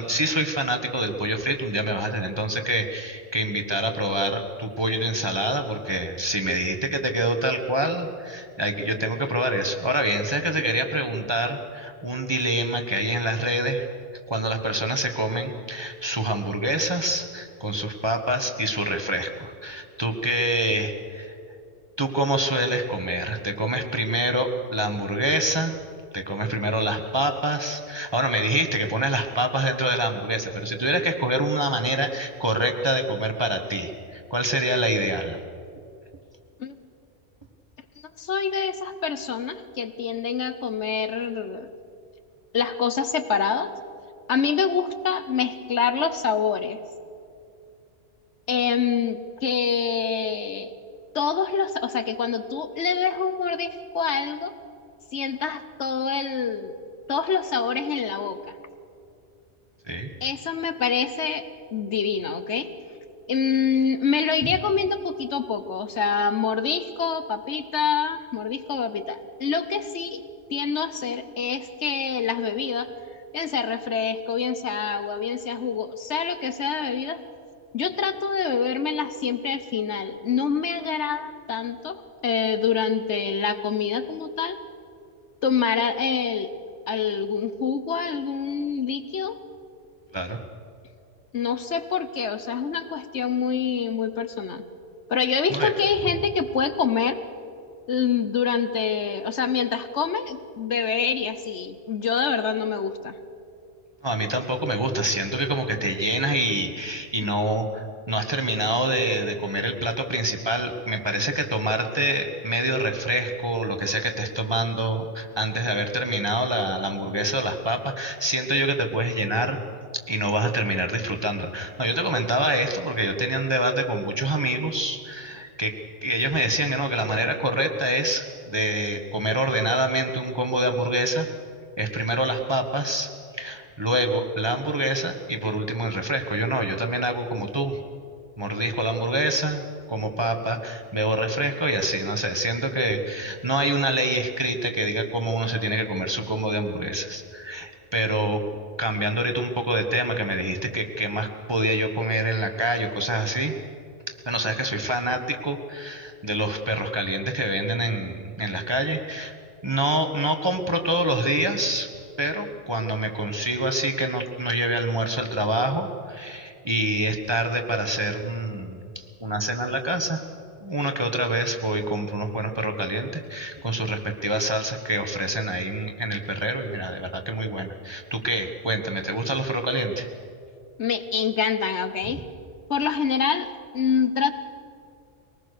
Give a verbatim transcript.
Sí soy fanático del pollo frito, un día me vas a tener entonces que, que invitar a probar tu pollo de ensalada, porque si me dijiste que te quedó tal cual, hay que- yo tengo que probar eso. Ahora bien, sabes que te quería preguntar un dilema que hay en las redes cuando las personas se comen sus hamburguesas con sus papas y su refresco. ¿Tú qué, ¿Tú cómo sueles comer? ¿Te comes primero la hamburguesa? ¿Te comes primero las papas? Ahora me dijiste que pones las papas dentro de la hamburguesa, pero si tuvieras que escoger una manera correcta de comer para ti, ¿cuál sería la ideal? Mm, No soy de esas personas que tienden a comer las cosas separadas. A mí me gusta mezclar los sabores. Em, que todos los, o sea, que cuando tú le des un mordisco a algo, sientas todo el, todos los sabores en la boca. Sí. Eso me parece divino, ¿ok? Mm, me lo iría comiendo poquito a poco, o sea, mordisco, papita, mordisco, papita. Lo que sí tiendo a hacer es que las bebidas, bien sea refresco, bien sea agua, bien sea jugo, sea lo que sea de bebida, yo trato de bebérmelas siempre al final. No me agrada tanto eh, durante la comida como tal tomar eh, algún jugo, algún líquido. Claro. No sé por qué, o sea, es una cuestión muy, muy personal. Pero yo he visto que hay gente que puede comer mm, durante, o sea, mientras come, beber y así. Yo de verdad no me gusta. No, a mí tampoco me gusta, siento que como que te llenas y, y no, no has terminado de, de comer el plato principal. Me parece que tomarte medio refresco, lo que sea que estés tomando antes de haber terminado la, la hamburguesa o las papas, siento yo que te puedes llenar y no vas a terminar disfrutando. No, yo te comentaba esto porque yo tenía un debate con muchos amigos que, que ellos me decían que no, que la manera correcta es de comer ordenadamente un combo de hamburguesa, es primero las papas, luego la hamburguesa y por último el refresco. Yo no, yo también hago como tú. Mordisco la hamburguesa, como papa, bebo refresco y así, no sé. Siento que no hay una ley escrita que diga cómo uno se tiene que comer su combo de hamburguesas. Pero cambiando ahorita un poco de tema, que me dijiste que qué más podía yo comer en la calle o cosas así. Bueno, sabes que soy fanático de los perros calientes que venden en, en las calles. No, no compro todos los días, pero cuando me consigo así que no, no lleve almuerzo al trabajo y es tarde para hacer mm, una cena en la casa, una que otra vez voy y compro unos buenos perros calientes con sus respectivas salsas que ofrecen ahí en, en el perrero y mira, de verdad que muy buena. ¿Tú qué? Cuéntame, ¿te gustan los perros calientes? Me encantan, ¿ok? Por lo general, mm, trato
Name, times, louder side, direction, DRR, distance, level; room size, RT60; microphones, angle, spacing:
voice 1, 0.0-13.9 14.3-21.3 22.0-25.7 26.1-35.4 59.8-60.1 90.1-90.4 95.5-95.7 104.0-119.6 120.1-125.7 126.0-131.3 131.8-137.7 138.4-139.6 139.9-148.4 148.8-153.5 154.3-159.3 159.6-161.9 162.2-170.2 170.6-180.1 182.0-182.1, right 1 dB, 20° right, 5 dB, 1.3 m, -26 dB
voice 2, 38.0-41.7 42.5-43.7 44.3-46.8 48.5-50.7 51.1-54.5 55.1-56.7 57.1-58.4 60.2-61.4 61.7-62.7 63.3-70.2 70.5-72.9 73.3-77.2 77.7-84.6 85.4-86.5 86.9-89.4 91.3-94.6 95.1-97.2 97.9-103.2 180.8-182.2 182.7-183.5 183.7-184.3, left 6 dB, 65° left, 11 dB, 1.2 m, -26 dB
23.0 x 19.0 x 6.6 m, 2.5 s
omnidirectional pair, 1.3 m